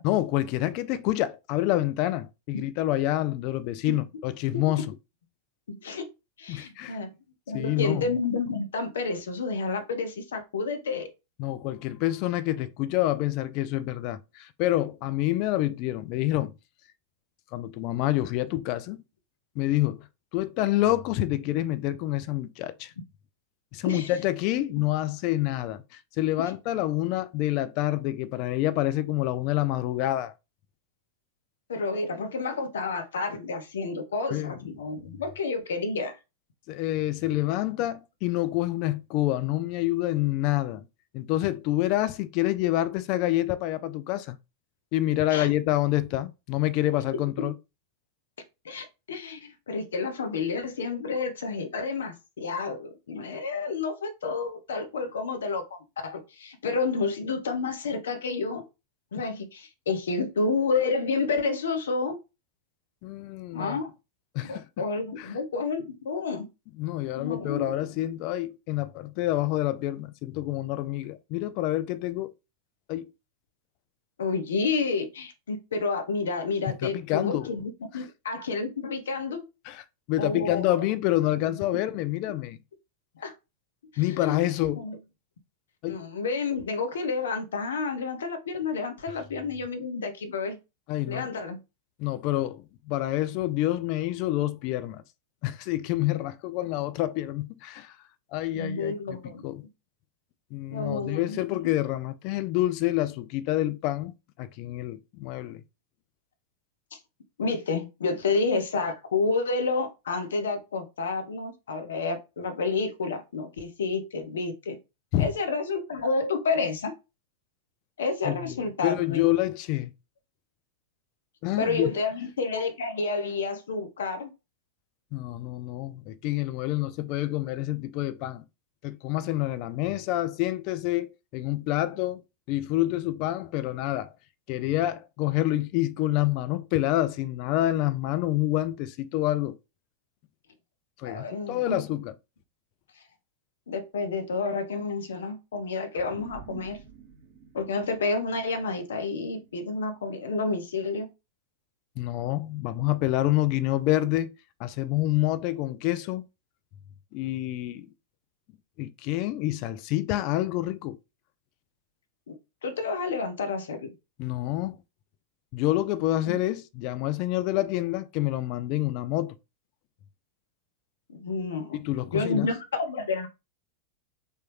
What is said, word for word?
No, cualquiera que te escucha, abre la ventana y grítalo allá de los vecinos, los chismosos. Sí, ¿Quién no. te es tan perezoso? Deja la pereza y sacúdete. No, cualquier persona que te escucha va a pensar que eso es verdad. Pero a mí me advirtieron, me dijeron, cuando tu mamá, yo fui a tu casa, me dijo, tú estás loco si te quieres meter con esa muchacha. Esa muchacha aquí no hace nada. Se levanta a la una de la tarde, que para ella parece como la una de la madrugada. Pero era porque me acostaba tarde haciendo cosas, sí. No porque yo quería. Se, se levanta y no coge una escoba, no me ayuda en nada. Entonces tú verás si quieres llevarte esa galleta para allá, para tu casa. Y mira la galleta dónde está. No me quiere pasar control. Pero es que la familia siempre exagera demasiado. Eh, no fue todo tal cual como te lo contaron. Pero no, si tú estás más cerca que yo. O sea, es que, es que tú eres bien perezoso. Mm, ¿Ah? ¿Cuál, cuál, cuál? No, y ahora lo peor, ahora siento, ay, en la parte de abajo de la pierna, siento como una hormiga. Mira para ver qué tengo. Ay. Oye, pero mira, mira. Me está picando. ¿A quién le está picando? Me está picando a mí, pero no alcanzo a verme, mírame. Ni para eso. Ay. No, ven, tengo que levantar, levanta la pierna, levanta la pierna y yo miro de aquí para ver. Ay, no. Levántala. No, pero para eso Dios me hizo dos piernas. Así que me rasco con la otra pierna. Ay, ay, ay, me picó. No, debe ser porque derramaste el dulce, la azuquita del pan, aquí en el mueble. Viste, yo te dije, sacúdelo antes de acostarnos a ver la película. No quisiste, viste. Ese es el resultado de tu pereza. Ese es el resultado. Pero yo la eché. Pero yo te avisé de que ahí había azúcar. No, no, no. Es que en el mueble no se puede comer ese tipo de pan. Cómaselo en la mesa, siéntese en un plato, disfrute su pan, pero nada. Quería cogerlo y, y con las manos peladas, sin nada en las manos, un guantecito o algo. Regaste todo el azúcar. Después de todo, ahora que mencionas comida, ¿qué vamos a comer? ¿Por qué no te pegas una llamadita y pides una comida en domicilio? No, vamos a pelar unos guineos verdes, hacemos un mote con queso y... ¿Y qué? Y salsita, algo rico. ¿Tú te vas a levantar a hacerlo? No, yo lo que puedo hacer es, llamo al señor de la tienda que me los mande en una moto. No. ¿Y tú los cocinas? Yo, yo,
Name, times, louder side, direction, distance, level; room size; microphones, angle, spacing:
voice 1, 0.0-4.9 6.5-7.0 7.5-8.1 11.4-16.5 17.5-19.0 19.6-20.1 20.3-22.9 23.7-30.3 34.3-34.6 36.7-40.9 41.1-44.4 44.9-47.5 63.0-63.8 64.3-64.6 65.2-65.4 66.8-72.3 72.9-73.0 76.8-77.6 79.7-79.8 80.1-82.6 84.0-84.8 85.8-86.0 90.9-91.3 92.0-95.0 95.4-97.9 98.3-99.6 100.5-104.1 104.4-105.6 115.1-115.3 118.3-118.5 118.8-119.9 121.4-121.9 125.1-128.4 128.8-132.2 132.5-134.1 134.5-139.5 141.0-142.1 152.0-154.3 154.6-156.2 157.1-157.9 158.8-161.0 164.2-164.8 165.5-169.3 171.7-172.5, left 15 dB, 45° left, 0.3 m, -27 dB
voice 2, 5.7-6.1 6.4-7.1 7.5-11.1 23.8-24.1 31.7-36.2 45.3-45.6 47.4-47.5 48.6-58.6 59.1-62.2 63.5-63.9 64.4-66.5 67.2-67.7 74.2-79.4 80.2-80.8 81.3-81.5 83.2-83.3 83.9-84.5 84.8-85.0 85.9-90.6 91.1-91.6 98.5-99.5 100.7-101.6 106.9-107.0 107.4-114.8 115.2-116.9 118.0-119.2 121.6-124.3 141.0-141.8 143.7-146.8 147.5-151.1 162.3-162.4 162.6-163.9 166.2-166.4 171.1-171.8 172.1-173.3, left 4 dB, 65° left, 0.7 m, -30 dB
sound 1, 145.9-150.7, right 8 dB, 50° right, 0.8 m, -48 dB
3.6 x 2.1 x 3.1 m
figure-of-eight pair, 90°, 0 cm